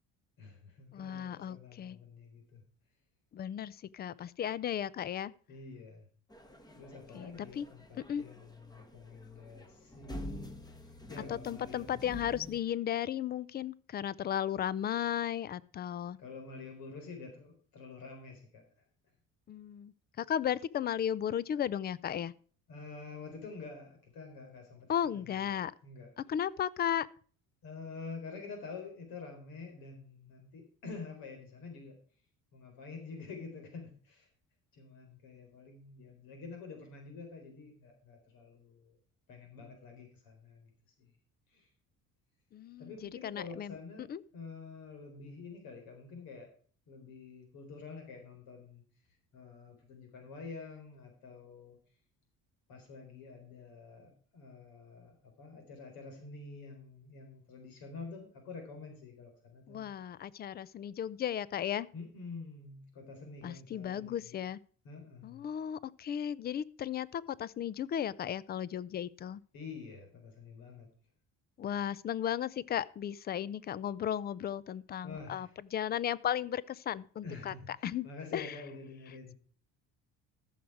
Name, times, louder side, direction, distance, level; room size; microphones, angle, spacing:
voice 1, 0.4-2.6 5.5-6.0 6.8-10.5 10.8-11.9 16.2-18.6 22.7-25.5 25.8-26.1 27.6-32.0 32.5-34.3 34.7-39.0 39.3-40.7 41.0-41.1 41.5-41.7 42.8-46.5 46.9-48.8 49.3-51.8 52.7-59.9 61.9-64.4 64.8-65.5 69.5-70.9 75.0-75.5 77.2-79.3, left 4 dB, 75° left, 3.8 m, -48 dB
voice 2, 0.9-2.0 3.3-5.3 7.1-7.7 8.1-8.2 11.3-16.2 19.5-22.3 24.9-25.7 26.3-27.1 42.5-42.9 43.2-43.7 44.1-44.2 59.7-61.9 63.4-64.6 65.2-69.4 71.6-77.5 77.8-78.1 78.3-78.5, left 9 dB, 30° left, 0.4 m, -35 dB
sound 1, 6.3-12.6, left 1 dB, 10° left, 1.1 m, -48 dB
14.0 x 6.4 x 4.7 m
cardioid pair, 130°, 35 cm